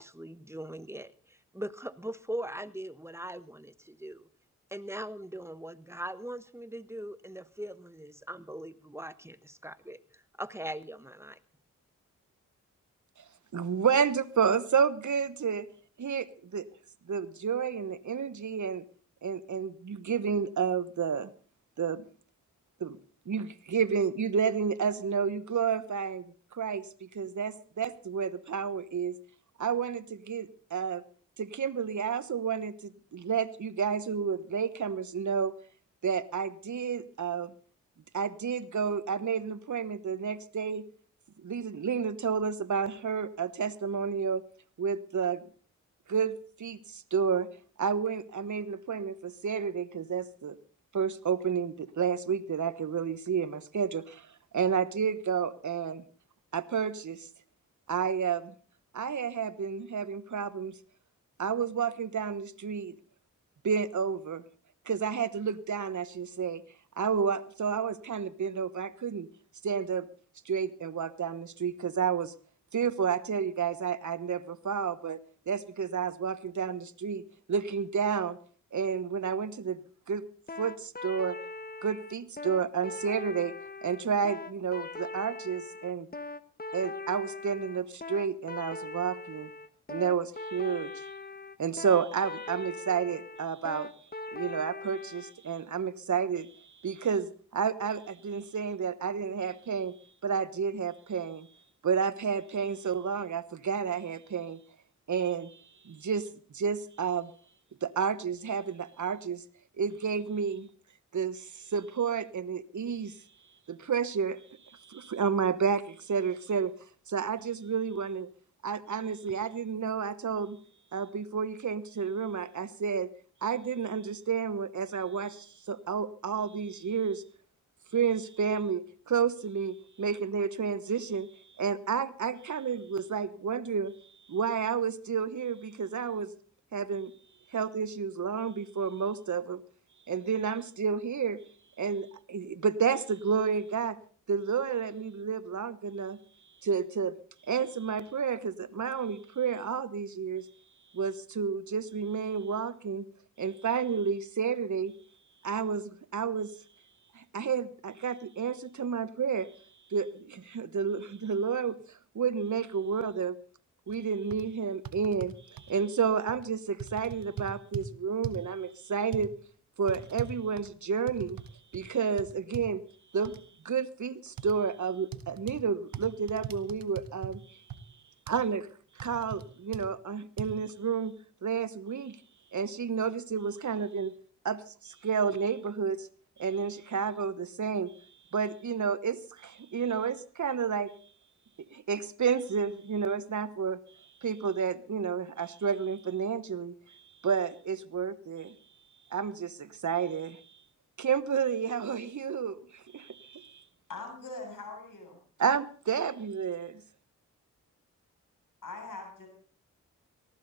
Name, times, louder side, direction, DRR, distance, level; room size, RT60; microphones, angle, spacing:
voice 1, 0.0-4.3 4.7-10.0 10.4-11.4, right 1 dB, 5° right, 14 dB, 1.2 m, -40 dB
voice 2, 13.5-15.7 16.0-16.7 17.1-18.8 19.2-21.3 21.8-22.0 22.8-23.0 23.3-29.2 29.6-31.0 31.4-35.5 36.0-37.5 38.1-40.8 41.4-44.4 44.8-45.4 46.1-47.5 47.8-50.6 50.9-54.3 54.5-56.0 56.5-57.3 57.9-58.5 58.9-60.7 61.4-62.9 63.6-64.4 64.9-66.6 67.0-69.3 69.6-70.1 70.4-72.3 72.7-75.2 75.5-78.4 78.7-79.8 80.1-80.2 80.6-81.4 81.8-83.5 83.8-86.1 86.7-89.5 89.9-91.1 91.6-93.9 94.3-100.0 100.2-101.5 101.8-104.6 105.1-106.3 106.5-107.3 107.8-109.4 109.8-110.7 111.1-113.2 113.7-116.7 117.1-118.3 118.6-120.6 120.9-123.1 123.4-127.2 127.9-131.3 131.6-133.9 134.3-136.3 136.7-137.1 137.5-139.6 140.1-141.4 141.8-144.0 144.3-146.2 146.6-147.1 147.5-150.5 150.9-153.1 153.4-154.9 155.4-156.5 157.1-159.5 159.9-161.8 162.1-163.4 163.9-169.3 169.8-171.4 171.7-172.8 173.1-177.6 178.3-178.7 179.0-181.2 181.4-182.2 182.5-184.1 184.4-186.1 186.4-187.9 188.3-190.9 191.7-198.5 199.1-200.6 201.0-203.6 205.4-206.8, right 6 dB, 55° right, 14 dB, 1.2 m, -30 dB
sound 1, 80.5-95.3, left 3 dB, 25° left, 1.2 m, -41 dB
sound 2, 163.9-164.0 164.3-164.4 164.9-165.7 166.3-166.4 166.8-167.9 168.2-168.5 169.1-169.3 169.9-171.5 171.7-171.9 172.2-172.7 173.2-173.4 174.4-174.5 175.1-175.6 175.9-177.4 177.7-177.8 178.3-178.4 179.0-179.4 179.7-179.9 180.4-180.5, right 9 dB, 75° right, 1.2 m, -39 dB
voice 3, 203.9-205.2 208.6-209.3, left 3 dB, 65° left, 3 dB, 7.7 m, -42 dB
18.5 x 15.0 x 4.1 m, 0.42 s
supercardioid pair, 40°, 35 cm